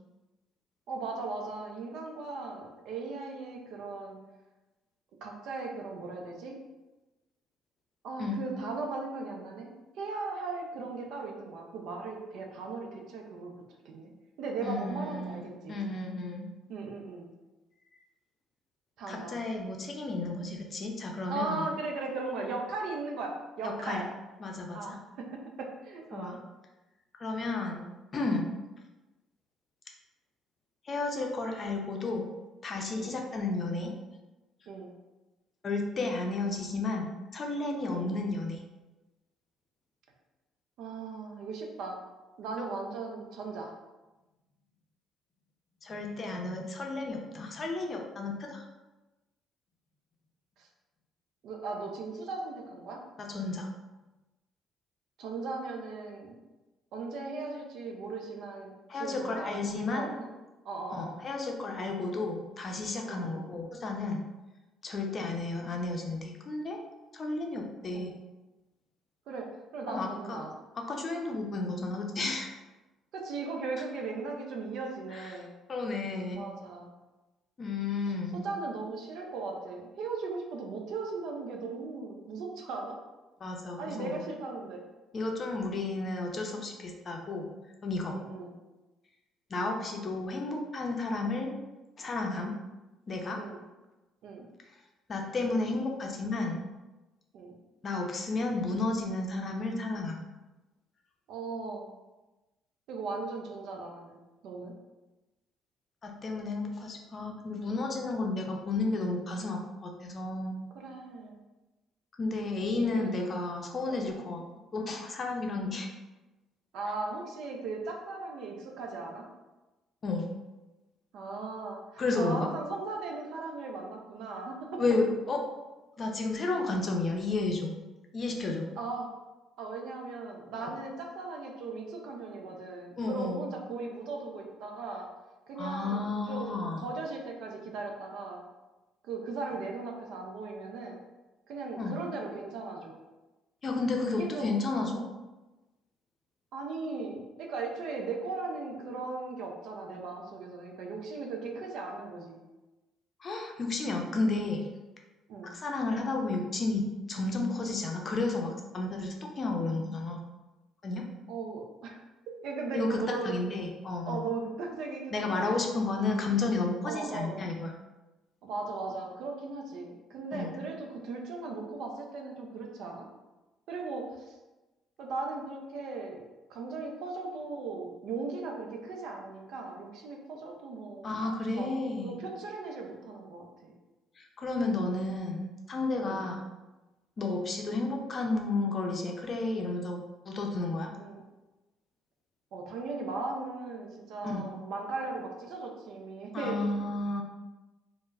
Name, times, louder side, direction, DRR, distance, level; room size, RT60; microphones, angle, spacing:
voice 1, 0.9-4.2 5.2-6.6 8.0-9.7 10.0-13.5 13.8-14.1 14.4-15.8 16.7-17.3 19.0-19.4 21.3-24.1 24.7-26.4 32.9-33.2 34.7-34.9 37.9-38.1 40.8-42.0 42.4-43.7 50.6-50.7 51.4-53.0 55.2-56.3 56.9-60.3 60.6-61.2 63.0-63.4 64.9-65.1 67.9-68.2 69.3-70.5 73.1-75.5 76.4-76.9 78.4-83.0 83.8-84.8 88.1-88.6 92.3-92.5 93.4-93.6 94.2-94.5 97.3-97.5 101.3-101.9 102.9-104.2 104.4-104.7 110.7-111.4 112.8-113.2 113.9-114.1 116.7-119.3 121.1-124.8 128.8-129.1 129.6-135.0 135.5-138.4 139.0-141.0 141.5-143.0 144.1-144.5 146.5-152.4 155.3-155.5 161.3-162.0 162.4-163.4 164.1-165.6 166.8-167.5 168.4-173.1 173.7-174.4 175.0-176.2 176.5-181.1 181.5-183.7 186.0-186.2 191.0-191.2 192.5-196.7, right 3 dB, 65° right, 1 dB, 0.4 m, -38 dB
voice 2, 14.6-16.5 19.1-21.7 23.6-24.0 24.4-25.0 26.1-26.4 27.2-27.8 28.1-28.6 30.8-32.3 32.6-33.9 35.6-38.6 42.6-42.7 45.8-48.6 53.2-53.7 58.9-60.1 60.9-64.2 64.8-66.8 67.1-68.1 69.9-70.4 70.8-72.5 75.1-75.4 75.7-76.4 77.6-78.5 83.4-84.2 85.1-87.5 87.8-88.2 89.5-91.5 92.0-92.5 93.1-93.4 95.1-96.6 97.8-100.2 106.0-110.6 112.2-114.4 114.7-115.9 120.0-120.3 122.0-122.5 124.8-125.4 126.0-127.7 128.1-128.7 130.5-130.7 133.0-133.4 135.6-136.9 141.8-142.0 143.6-145.0 153.2-154.7 155.4-160.2 160.8-161.0 162.7-164.3 165.1-167.7 170.3-170.5 181.0-182.2 184.2-186.4 187.2-190.0 190.3-190.9 194.2-194.5 196.3-197.2, left 3 dB, 40° left, 1 dB, 0.5 m, -32 dB
2.2 x 2.0 x 3.2 m, 1.1 s
hypercardioid pair, 55°, 0 cm